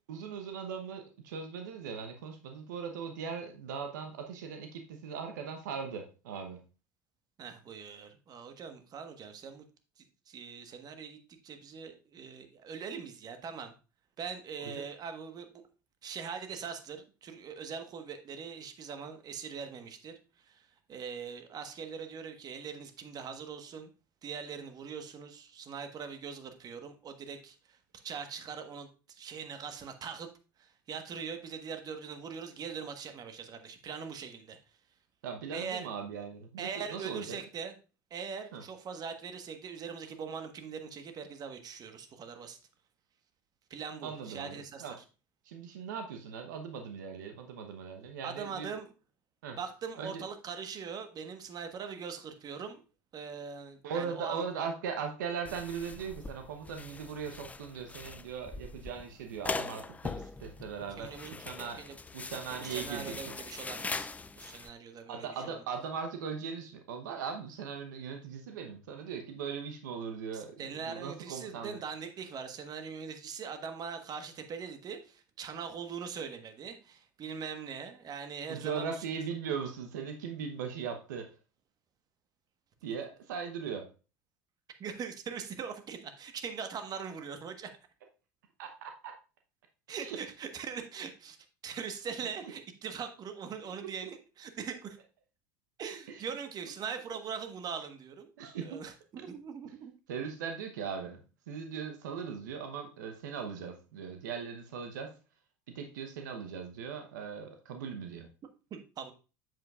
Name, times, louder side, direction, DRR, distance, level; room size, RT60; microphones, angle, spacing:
voice 1, 0.1-6.6 14.6-14.8 35.2-37.4 38.5-38.6 44.0-45.0 45.4-48.7 49.4-49.6 50.0-50.2 53.8-61.1 61.4-61.8 62.1-63.1 65.1-71.8 78.5-81.3 82.8-83.9 88.6-89.2 90.0-90.2 93.6-93.9 96.1-96.3 98.4-98.8 100.1-105.1 105.7-108.3, right 6 dB, 80° right, 5 dB, 0.9 m, -39 dB
voice 2, 7.4-9.6 10.0-13.7 14.2-15.6 16.0-23.9 24.2-27.8 28.0-30.3 30.6-34.6 35.5-35.9 36.6-37.7 38.1-42.6 43.7-44.8 48.2-48.9 49.6-52.8 53.1-54.7 61.0-61.3 61.8-62.0 62.6-65.6 70.3-78.9 84.8-87.7 89.9-91.4 91.6-95.0 95.8-98.3 98.6-99.9 108.7-109.1, right 6 dB, 45° right, 7 dB, 1.2 m, -42 dB
sound 1, 55.4-64.7, left 4 dB, 15° left, 0.4 m, -41 dB
7.6 x 7.4 x 2.4 m, 0.32 s
hypercardioid pair, 75°, 10 cm